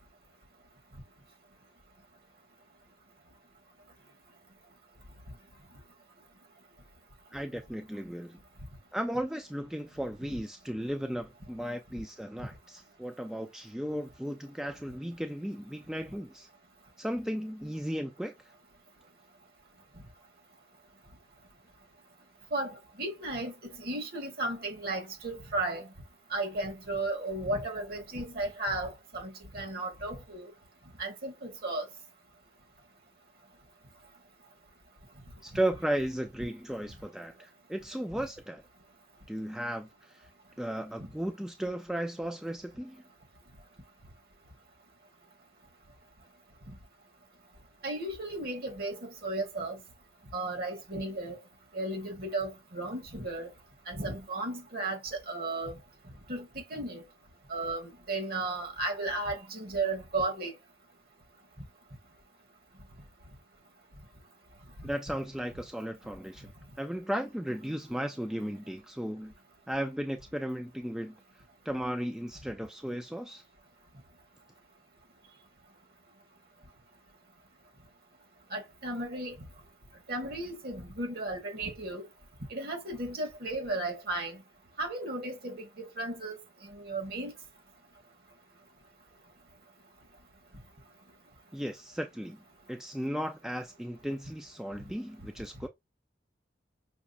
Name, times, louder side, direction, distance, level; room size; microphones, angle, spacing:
voice 1, 7.3-8.4 8.9-16.5 17.0-18.3 35.4-38.6 39.3-40.3 40.6-43.0 64.8-66.5 66.8-69.3 69.7-71.2 71.7-73.4 91.5-92.4 92.7-95.7, equal, 5° right, 0.4 m, -35 dB
voice 2, 22.5-25.9 26.3-30.5 31.0-31.9 47.8-49.8 50.3-51.4 51.7-53.5 53.9-55.8 56.3-57.0 57.5-60.5 78.5-79.4 80.1-82.0 82.5-84.4 84.8-86.4 86.7-87.3, right 2 dB, 60° right, 1.5 m, -34 dB
5.8 x 2.1 x 2.6 m
head